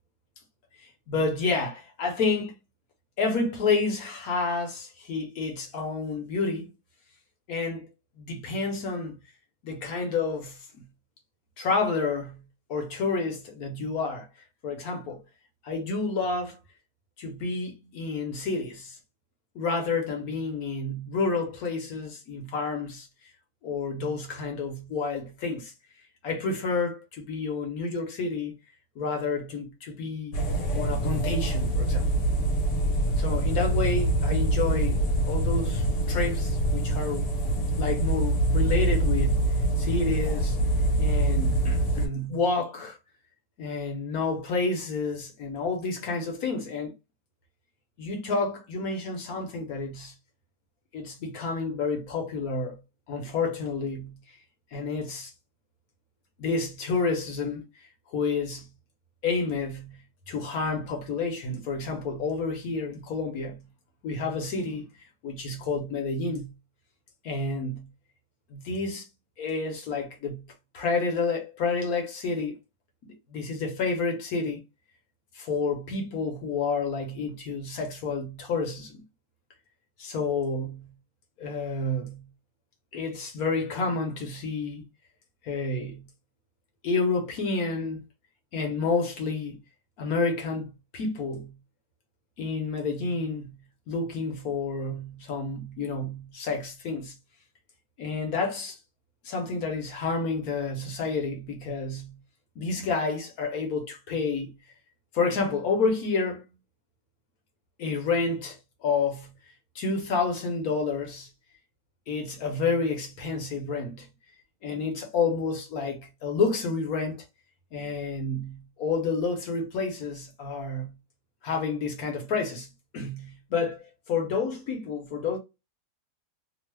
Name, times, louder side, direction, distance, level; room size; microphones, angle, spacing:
voice 1, 0.8-2.6 3.2-6.7 7.5-7.9 8.2-9.2 9.6-10.8 11.6-12.4 12.7-14.3 14.6-15.2 15.6-16.6 17.2-19.0 19.5-23.1 23.6-25.7 26.2-28.5 29.0-30.4 30.7-32.1 33.2-37.3 37.8-39.5 39.8-40.6 41.0-43.0 43.6-46.9 48.0-50.1 50.9-52.8 53.1-54.4 54.7-55.3 56.4-57.7 58.1-58.7 59.2-60.0 60.3-63.6 64.0-64.8 65.2-66.5 67.2-67.9 68.5-69.1 69.4-70.4 70.7-72.6 73.0-74.6 75.3-79.0 80.0-80.9 81.4-82.2 82.9-84.8 85.4-86.0 86.8-88.0 88.5-89.6 90.0-90.7 90.9-91.5 92.4-93.5 93.9-97.1 98.0-98.8 99.2-102.1 102.6-104.5 105.1-106.4 107.8-109.3 109.7-111.3 112.1-114.1 114.6-117.2 117.7-120.9 121.4-122.7 122.9-125.4, left 4 dB, 65° left, 1.1 m, -29 dB
sound 1, 30.3-42.1, right 1 dB, 85° left, 1.3 m, -25 dB
2.9 x 2.0 x 3.2 m
omnidirectional pair, 1.8 m